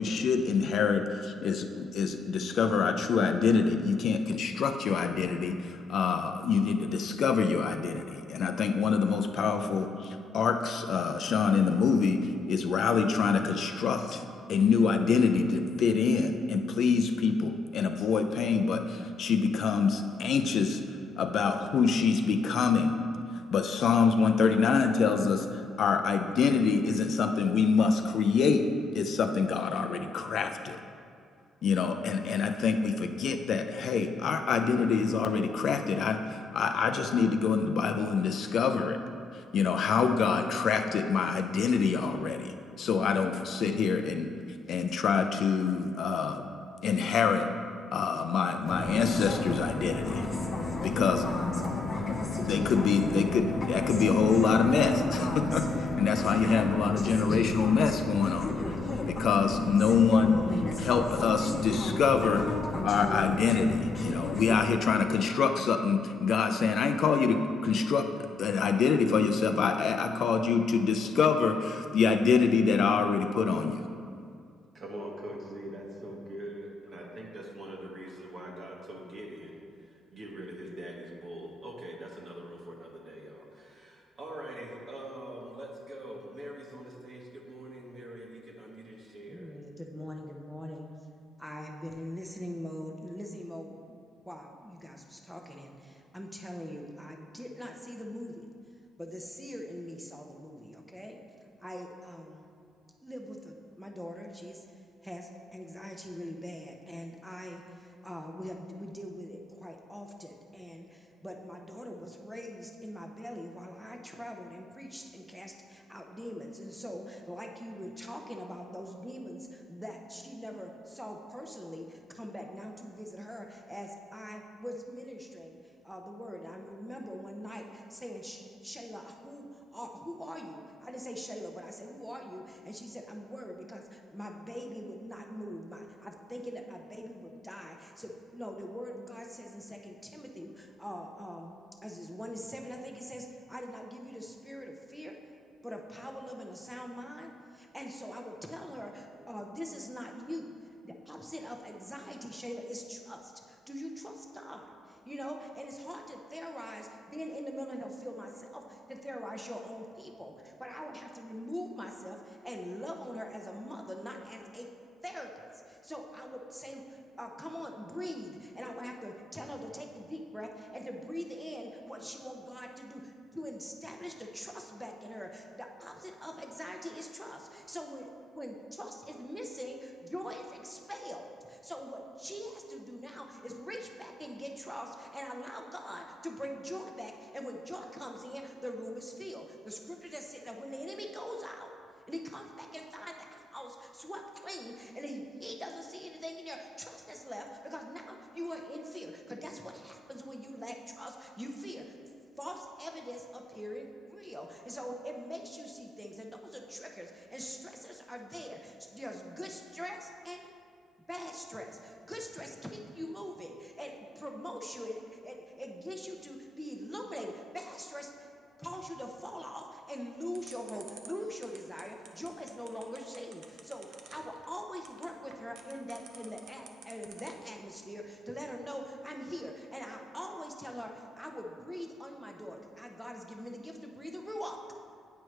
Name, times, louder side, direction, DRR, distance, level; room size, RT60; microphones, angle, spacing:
voice 1, 0.0-20.8 21.2-23.0 23.5-28.7 28.9-30.8 31.6-39.0 39.5-44.3 44.7-46.5 46.8-47.5 47.9-50.2 50.8-51.3 52.0-58.8 59.1-62.6 62.8-68.1 68.4-73.8, left 5 dB, 65° left, 7 dB, 0.4 m, -26 dB
sound 1, 48.7-64.6, left 2 dB, 40° left, 0.9 m, -32 dB
voice 2, 74.7-89.5, right 1 dB, 50° right, -1 dB, 1.3 m, -43 dB
voice 3, 89.3-90.9 91.4-94.0 94.3-98.5 99.0-101.2 101.6-102.5 103.0-141.5 141.8-145.2 145.6-164.7 165.0-178.1 178.3-191.7 192.1-202.0 202.4-210.5 211.1-218.3 218.6-234.8, equal, ahead, 1 dB, 0.7 m, -43 dB
sound 2, 220.3-227.5, right 7 dB, 75° right, 0.5 m, -51 dB
9.0 x 4.6 x 3.2 m, 2.3 s
cardioid pair, 90°, 0 cm